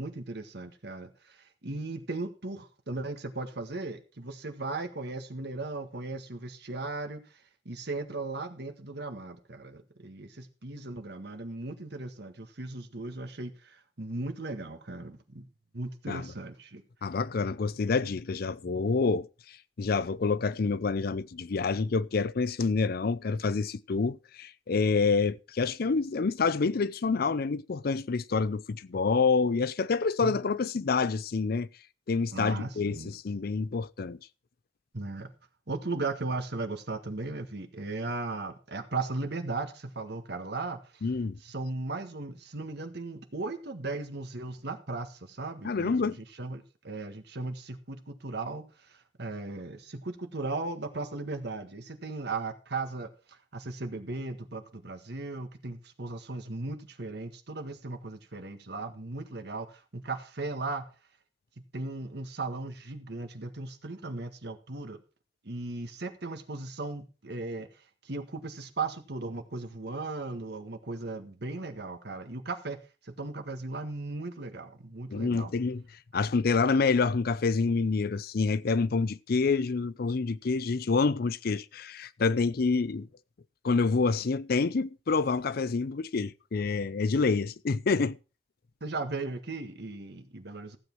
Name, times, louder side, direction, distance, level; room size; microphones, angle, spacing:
voice 1, 0.0-7.2 7.6-15.5 15.7-16.8 30.2-30.4 32.3-33.1 34.9-35.3 35.7-41.1 41.4-60.8 61.6-65.0 65.4-75.5 88.8-90.8, right 3 dB, 65° right, 1.6 m, -37 dB
voice 2, 17.0-19.3 19.8-31.7 32.1-34.2 41.0-41.4 45.6-46.2 75.1-75.8 76.1-83.1 83.6-88.2, left 4 dB, 55° left, 0.5 m, -27 dB
15.0 x 7.9 x 4.6 m
head